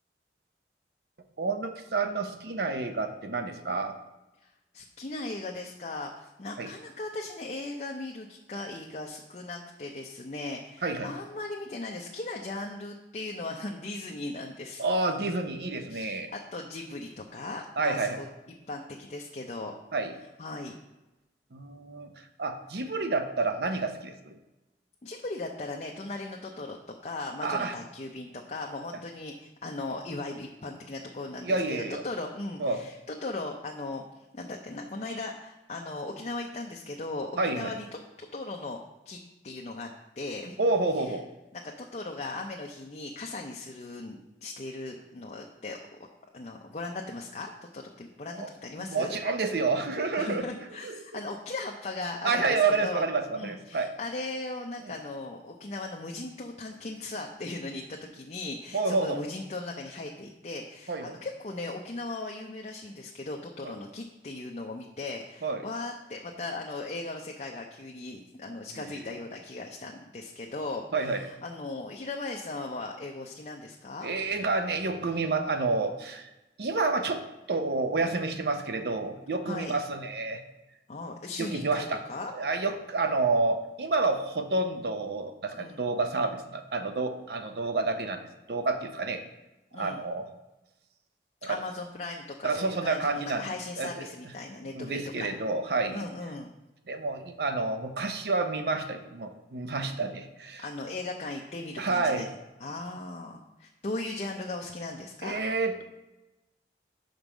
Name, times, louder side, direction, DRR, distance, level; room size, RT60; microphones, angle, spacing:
voice 1, 1.4-4.0 6.6-6.7 10.8-11.1 14.8-16.3 17.8-18.2 19.9-20.1 21.5-24.4 27.4-27.7 31.4-32.0 32.6-32.8 37.4-37.7 40.6-41.3 48.4-48.5 48.8-50.5 50.8-51.2 52.2-53.9 54.9-55.0 58.7-59.2 60.9-61.1 65.4-65.6 68.7-69.0 70.9-71.3 74.0-76.3 76.6-77.2 77.5-80.4 81.4-82.0 82.3-89.2 89.7-90.3 91.4-91.6 92.4-93.4 93.8-94.1 94.7-96.0 96.9-100.6 101.8-102.3 105.2-105.8, right 3 dB, 60° right, 7 dB, 0.6 m, -29 dB
voice 2, 4.4-14.8 15.2-15.3 15.9-18.3 18.7-19.7 20.4-20.8 25.0-33.0 33.2-38.0 38.3-38.8 39.1-39.2 39.4-39.9 40.2-40.6 41.0-41.1 41.5-45.8 46.3-49.2 50.2-53.0 53.3-74.1 79.4-79.8 80.9-82.3 85.5-85.9 89.7-90.0 91.5-95.3 95.9-96.5 100.6-102.3 102.6-105.4, left 2 dB, 40° left, 0 dB, 0.5 m, -38 dB
5.3 x 4.3 x 6.1 m, 1.0 s
head